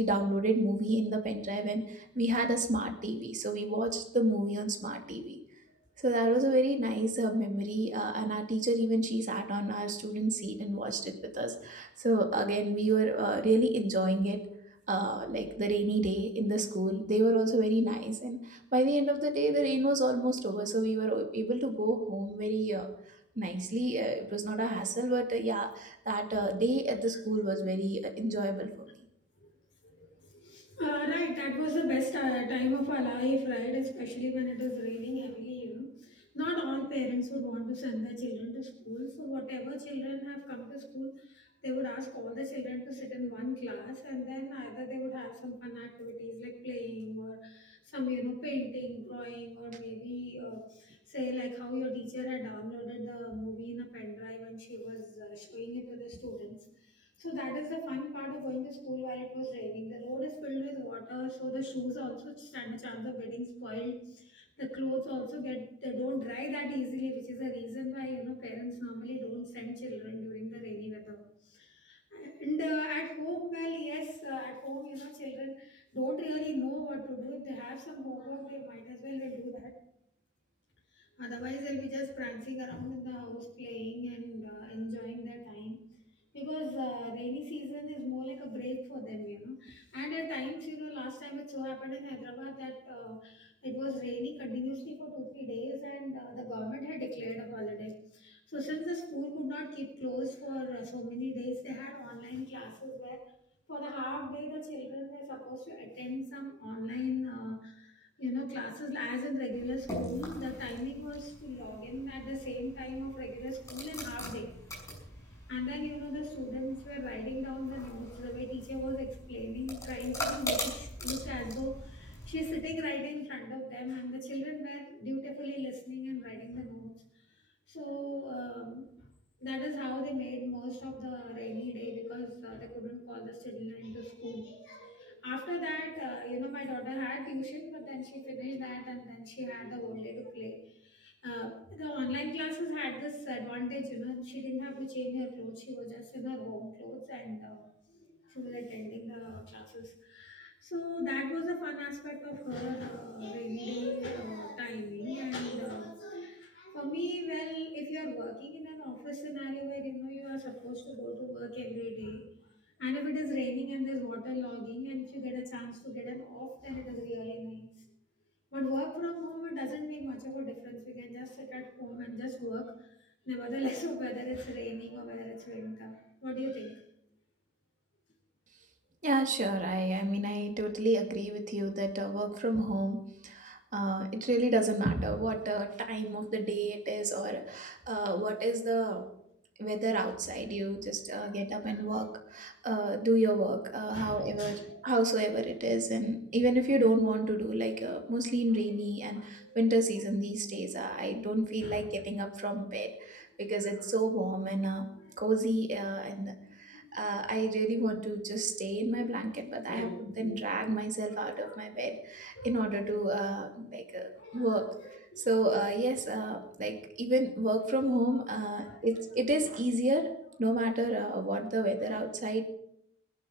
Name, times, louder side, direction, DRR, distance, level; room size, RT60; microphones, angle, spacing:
voice 1, 0.0-5.4 6.0-14.5 14.9-22.9 23.4-28.7 179.0-189.1 189.6-204.9 205.2-214.7 215.3-220.1 220.4-222.4, right 1 dB, 45° right, 5 dB, 2.5 m, -30 dB
voice 2, 30.0-56.6 56.9-71.2 71.4-79.7 80.9-85.8 86.3-103.2 103.7-114.5 115.5-126.9 127.7-128.9 129.4-147.6 147.9-162.2 162.8-167.7 168.5-172.7 173.2-176.8 190.2-190.6 191.1-191.4 191.6-192.1 193.9-194.8 199.1-199.6 200.6-200.7 201.6-201.8 203.0-203.1 203.6-203.7 204.9-205.1 206.4-207.3 209.0-209.1 209.7-210.8 211.3-211.6 212.4-212.6 214.2-215.5 218.1-218.8 221.8-222.0, left 1 dB, 80° left, -2 dB, 4.5 m, -38 dB
sound 1, 109.5-122.6, equal, 15° left, 6.5 m, -42 dB
20.0 x 11.5 x 5.0 m, 0.72 s
head